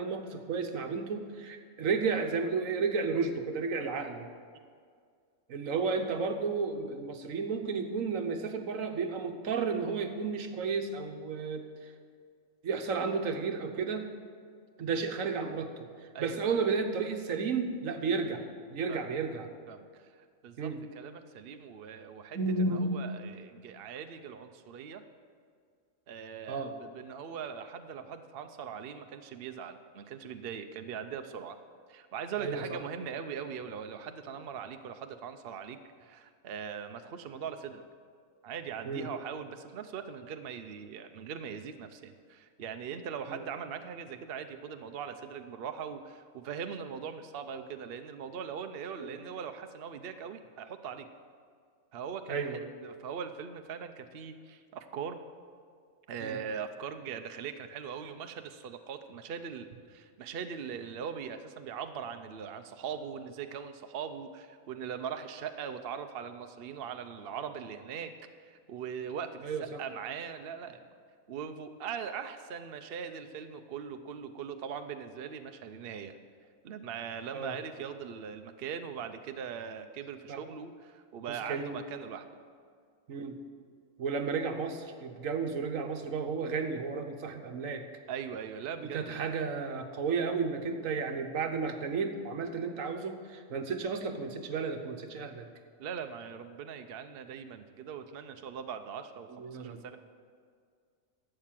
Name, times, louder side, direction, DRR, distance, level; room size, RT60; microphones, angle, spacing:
voice 1, 0.0-4.3 5.5-11.9 12.6-14.1 14.8-15.7 16.0-18.4 18.7-19.5 20.6-20.8 22.3-22.9 26.5-26.7 32.4-32.6 38.8-39.1 43.3-43.4 49.0-49.2 52.3-52.7 56.2-56.4 69.4-69.8 77.3-77.6 80.3-80.4 81.3-81.8 83.1-83.4 84.0-87.9 88.8-95.5 99.4-99.8, right 4 dB, 70° right, 6 dB, 1.3 m, -33 dB
voice 2, 16.1-16.6 18.9-19.0 19.3-19.4 19.7-20.7 20.9-22.4 22.7-25.0 26.1-31.6 31.9-37.9 38.4-51.1 51.9-55.2 56.1-68.1 68.4-69.4 69.8-70.8 71.3-76.2 76.6-82.3 88.1-89.3 95.8-100.0, right 7 dB, 55° right, 8 dB, 0.7 m, -41 dB
12.0 x 7.7 x 7.4 m, 2.1 s
omnidirectional pair, 1.5 m